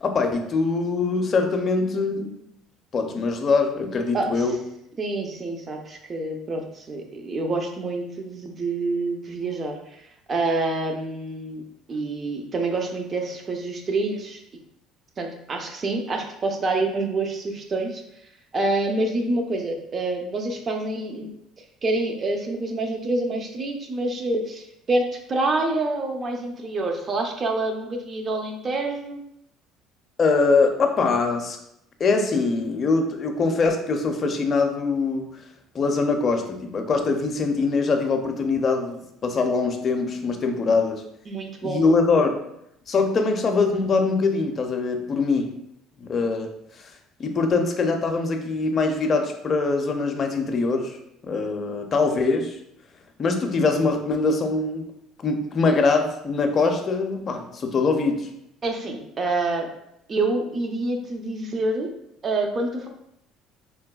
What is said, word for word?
Opa, e tu certamente podes-me ajudar, Ah, acredito eu. sim, sim, sabes que, pronto, eu gosto muito de, de- de viajar. Ahm, e também gosto muito dessas coisas dos trilhos. E, portanto, acho que sim, acho que te posso dar aí umas boas sugestões. Ah, mas diz-me uma coisa, ah, vocês fazem, querem ah, assim, uma coisa mais natureza, mais trilhos, mas ah, perto de praia ou mais interior? Falaste que ela nunca tinha ido ao Alentejo. Ah, opá, se- é assim, eu, eu confesso que eu sou fascinado pela zona costa. Tipo, a Costa Vicentina eu já tive a oportunidade de passar lá uns tempos, umas temporadas, Muito e eu bom. adoro. Só que também gostava de mudar um bocadinho, estás a ver? Por mim. Ah, e portanto, se calhar estávamos aqui mais virados para zonas mais interiores, ah, talvez. Mas se tu tivesse uma recomendação que, me que me agrade na costa, pá, sou todo ouvidos. É assim, ah, eu iria te dizer, ah, quando tu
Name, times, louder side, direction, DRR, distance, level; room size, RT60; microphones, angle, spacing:
voice 1, 0.0-2.3 2.9-4.5 30.2-31.6 32.0-35.3 35.7-41.0 41.6-42.3 42.9-45.5 46.0-46.5 46.8-46.9 47.2-51.0 51.2-52.6 53.2-54.8 55.2-58.3, left 4 dB, 40° left, 4 dB, 0.5 m, -23 dB
voice 2, 4.1-4.6 5.0-11.6 11.9-14.4 15.2-18.0 18.5-21.3 21.8-25.0 25.3-29.2 41.3-41.8 58.6-59.7 60.1-61.9 62.2-62.9, right 2 dB, 35° right, 3 dB, 0.5 m, -27 dB
3.9 x 2.1 x 2.2 m, 0.78 s
supercardioid pair, 100°, 0 cm